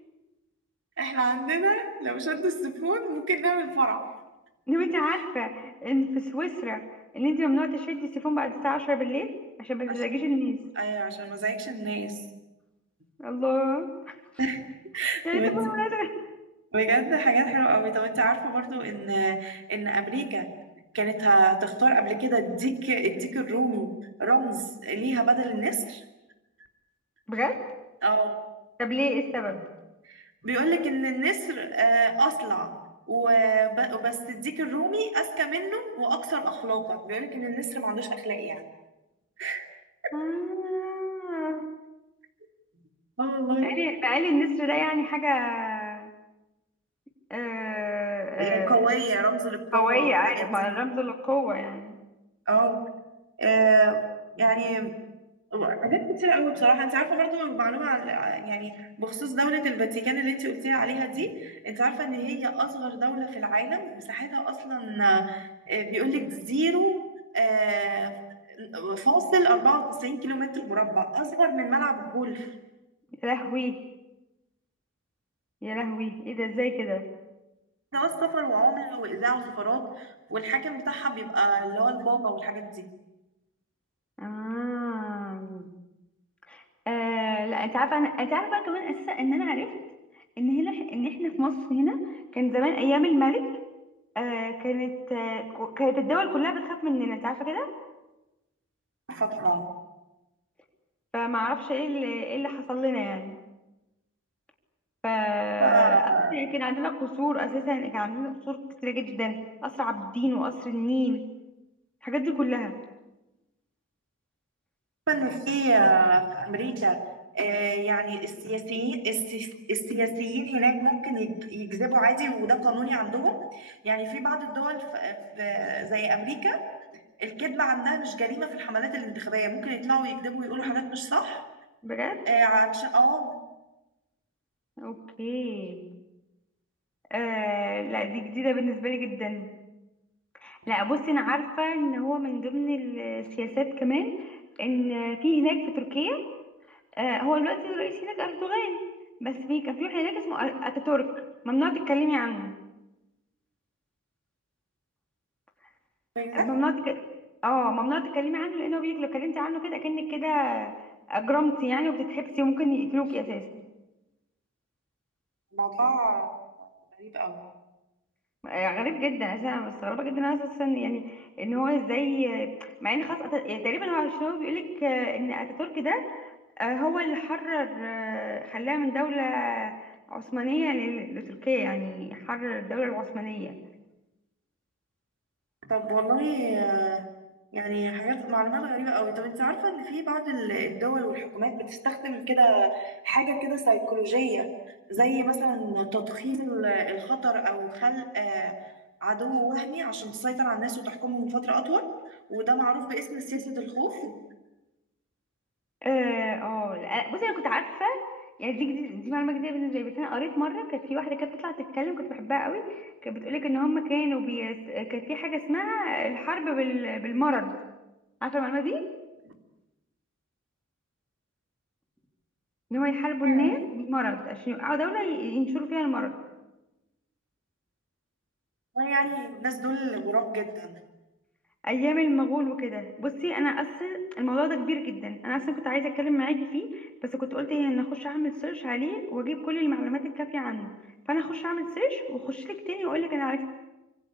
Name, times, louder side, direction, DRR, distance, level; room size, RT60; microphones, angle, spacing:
voice 1, 1.0-4.0 9.9-10.0 10.8-12.1 14.4-14.6 14.9-15.6 16.7-20.5 20.9-23.9 24.2-26.0 28.0-28.4 30.4-32.7 33.1-38.6 39.4-39.6 43.2-43.7 48.3-50.7 52.5-52.8 53.4-54.0 54.4-54.9 55.5-67.0 67.3-68.1 68.6-72.5 77.9-79.8 80.3-82.7 99.1-99.7 105.6-106.4 115.1-117.0 117.3-126.6 127.2-131.4 132.3-133.3 156.1-156.5 165.5-166.7 167.0-167.4 185.7-187.0 187.5-194.5 194.9-198.5 199.0-201.8 202.3-204.1 223.2-223.5 228.7-230.7, right 3 dB, 65° right, 6 dB, 3.3 m, -26 dB
voice 2, 4.7-6.8 7.1-9.3 9.6-10.6 13.2-14.2 15.2-16.2 27.3-27.6 28.8-29.6 40.1-41.7 43.6-46.1 47.3-48.9 49.7-52.0 73.2-73.8 75.6-77.0 84.2-85.7 86.5-89.7 90.4-93.5 94.1-97.7 101.1-103.4 105.0-111.2 112.0-112.7 130.6-130.7 131.8-132.2 134.8-135.8 137.1-139.5 140.4-146.2 146.7-148.8 149.2-151.1 151.4-152.5 156.3-157.0 157.4-160.7 161.1-163.6 168.4-179.8 180.1-183.5 205.8-208.0 208.4-217.5 218.2-218.9 222.7-226.1 231.6-240.7 241.1-243.4, left 1 dB, 5° left, 2 dB, 3.4 m, -28 dB
26.0 x 25.0 x 8.6 m, 0.96 s
head